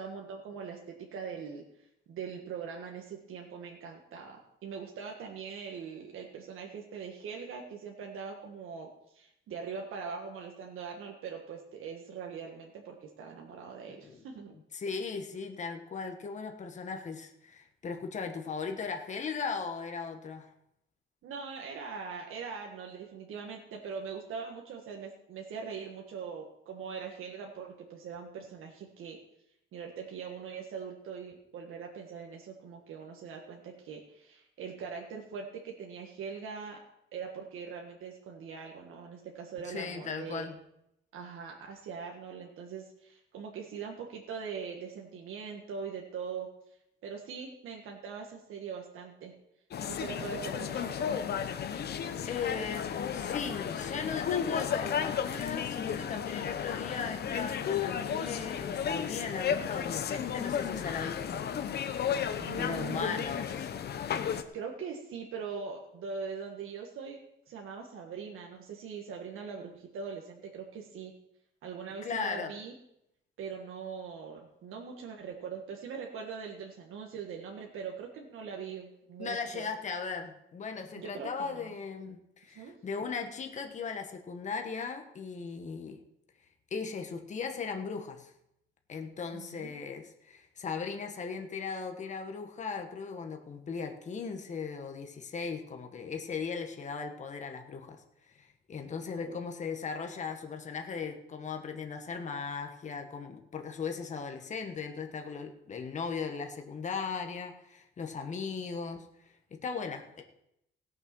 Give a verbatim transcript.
un montón como la estética del, del programa en ese tiempo me encantaba. Y me gustaba también el, el personaje este de Helga, que siempre andaba como de arriba para abajo molestando a Arnold, pero pues es realmente porque estaba enamorado de él. Sí, sí, tal cual, qué buenos personajes. Pero escúchame, ¿tu favorito era Helga o era otro? No, era, era Arnold definitivamente, pero me gustaba mucho, o sea, me, me hacía reír mucho cómo era Helga, porque pues era un personaje que, mira, ahorita que ya uno ya es adulto y volver a pensar en eso, como que uno se da cuenta que el carácter fuerte que tenía Helga era porque realmente escondía algo, ¿no? En este caso era el Sí, amor tal de, cual. ajá, hacia Arnold, entonces como que sí da un poquito de, de sentimiento y de todo, pero sí, me encantaba esa serie bastante. ¿Te City, recuerdas which was alguna controlled by the Venetians, and Eh, sí, ya no who tanto de was a kind of películas, sino que Canadian, también el otro día and estaba who viendo was que pues pleased también había estado every viendo single Friends, no sé si esa la viste, moment to be loyal enough pero to mal. Benji. He was Creo que sí, pero de donde yo soy se llamaba Sabrina. No sé si Sabrina la brujita adolescente, creo que sí. Alguna vez sí la Claro, vi, pero no, no mucho me recuerdo. Pero sí me recuerdo del, de los anuncios, del nombre, pero creo que no la vi no la mucho. llegaste a ver. Bueno, se Yo creo que trataba no. de, Ujú. de una chica que iba a la secundaria y ella y sus tías eran brujas. Ujú. Entonces, Sabrina se había enterado que era bruja, creo que cuando cumplía quince o dieciséis, como que ese día le llegaba el poder a las brujas. Y entonces ve cómo se desarrolla su personaje, de cómo va aprendiendo a hacer magia, cómo- porque a su vez es adolescente, entonces está con lo- el novio de la secundaria, los amigos. Está buena.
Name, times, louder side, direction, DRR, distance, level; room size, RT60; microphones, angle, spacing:
voice 1, 0.0-1.6 2.1-14.5 21.2-29.2 29.7-36.8 37.1-40.5 41.1-46.5 47.0-49.3 49.9-51.2 62.3-63.3 64.3-67.2 67.5-71.1 71.6-72.7 73.4-79.7 81.0-81.7 82.5-82.7 89.3-89.7 99.1-99.4, right 6 dB, 80° right, 1 dB, 1.6 m, -42 dB
voice 2, 13.9-14.2 14.5-20.5 39.6-40.6 52.3-61.4 62.5-63.7 72.0-72.5 79.2-86.0 86.7-88.3 88.9-98.0 98.4-109.1 109.5-110.2, left 5 dB, 35° left, 4 dB, 1.3 m, -38 dB
sound 1, 49.7-64.4, left 8 dB, 50° left, 0.9 m, -33 dB
17.0 x 6.7 x 6.1 m, 0.80 s
cardioid pair, 160°, 21 cm